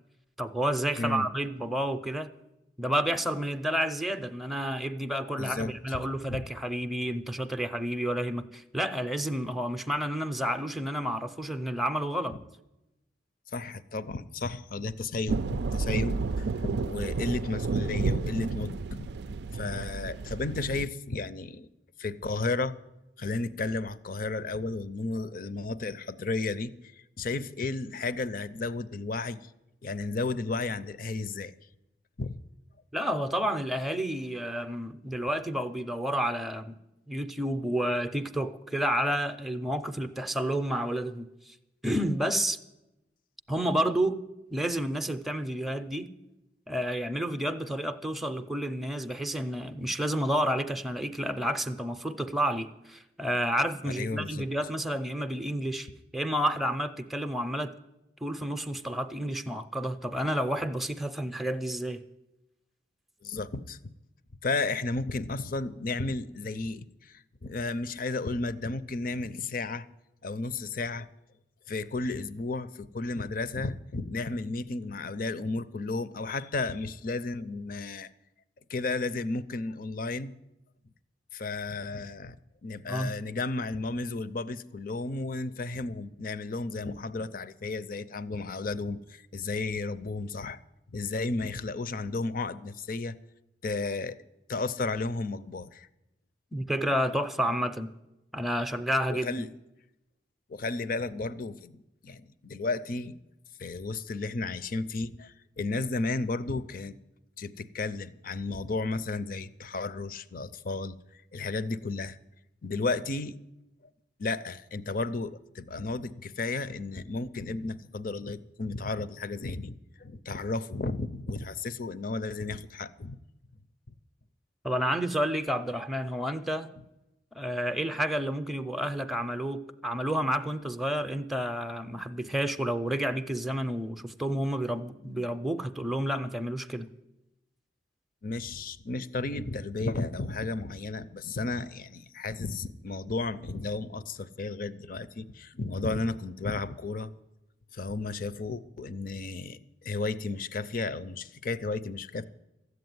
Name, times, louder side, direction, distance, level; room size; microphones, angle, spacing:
voice 1, 0.4-2.3 2.8-12.4 32.9-36.8 37.1-41.5 41.8-42.6 43.5-44.2 44.5-46.1 46.7-55.9 56.1-57.7 58.2-62.0 82.9-83.1 96.5-97.9 98.3-99.5 124.6-126.7 127.3-136.9, equal, ahead, 0.6 m, -30 dB
voice 2, 1.0-1.3 5.4-6.0 6.3-6.4 13.5-19.1 19.5-21.7 22.0-22.7 23.2-29.4 29.8-31.5 32.2-32.4 54.0-54.5 63.2-63.8 64.4-69.8 70.2-71.1 71.7-78.1 78.7-80.3 81.3-82.4 82.6-90.6 90.9-93.2 93.6-94.2 94.5-95.9 99.1-99.5 100.5-103.2 103.6-107.0 107.4-111.0 111.3-112.2 112.6-113.4 114.2-119.7 120.0-123.2 138.2-147.1 147.7-152.2, left 3 dB, 55° left, 0.6 m, -33 dB
sound 1, 15.3-20.9, right 4 dB, 65° right, 0.4 m, -31 dB
14.0 x 8.0 x 9.4 m
head